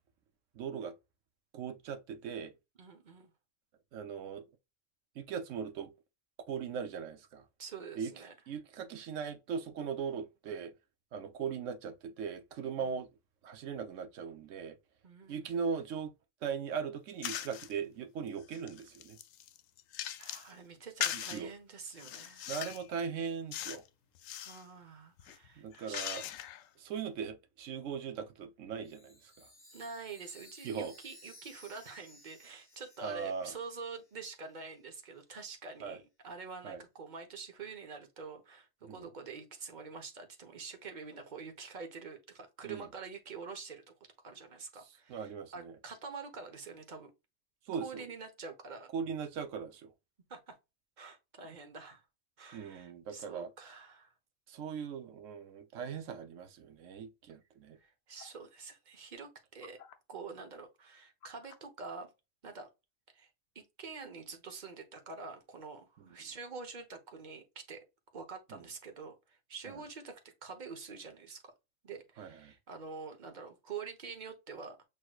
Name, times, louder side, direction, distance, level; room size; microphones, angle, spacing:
voice 1, 0.5-1.0 1.5-2.5 3.9-4.5 5.2-5.9 6.5-7.4 8.0-8.1 8.5-10.7 11.1-13.1 13.4-14.8 15.3-16.1 16.4-19.2 21.1-21.5 22.5-23.8 25.6-26.2 26.8-29.5 30.6-30.9 33.0-33.5 35.8-36.0 36.6-36.8 38.8-39.1 42.6-42.9 45.1-45.8 47.7-48.0 48.9-49.9 52.5-53.5 54.5-57.8 68.5-68.6 69.7-69.8 72.2-72.5, right 6 dB, 70° right, 1.0 m, -39 dB
voice 2, 2.8-3.3 7.6-8.3 12.8-12.9 15.0-15.5 20.2-22.5 24.3-26.3 29.7-43.8 44.2-47.1 47.8-48.9 50.3-50.5 51.0-52.0 52.4-54.1 57.8-59.8 60.1-62.1 62.4-62.7 63.1-63.3 63.5-67.9 68.1-71.5 71.8-74.8, right 4 dB, 40° right, 1.1 m, -46 dB
sound 1, 17.2-17.7 18.3-20.5 21.0-21.4 21.9-22.9 23.5-23.9 24.2-24.6 25.2-26.7, left 11 dB, 85° left, 1.0 m, -40 dB
Chime, 28.8-34.4, left 1 dB, 25° left, 1.8 m, -58 dB
sound 2, 58.2-58.5 59.6-59.9 61.2-61.7 62.6-62.7, left 6 dB, 60° left, 0.9 m, -55 dB
6.2 x 3.2 x 2.4 m
omnidirectional pair, 1.3 m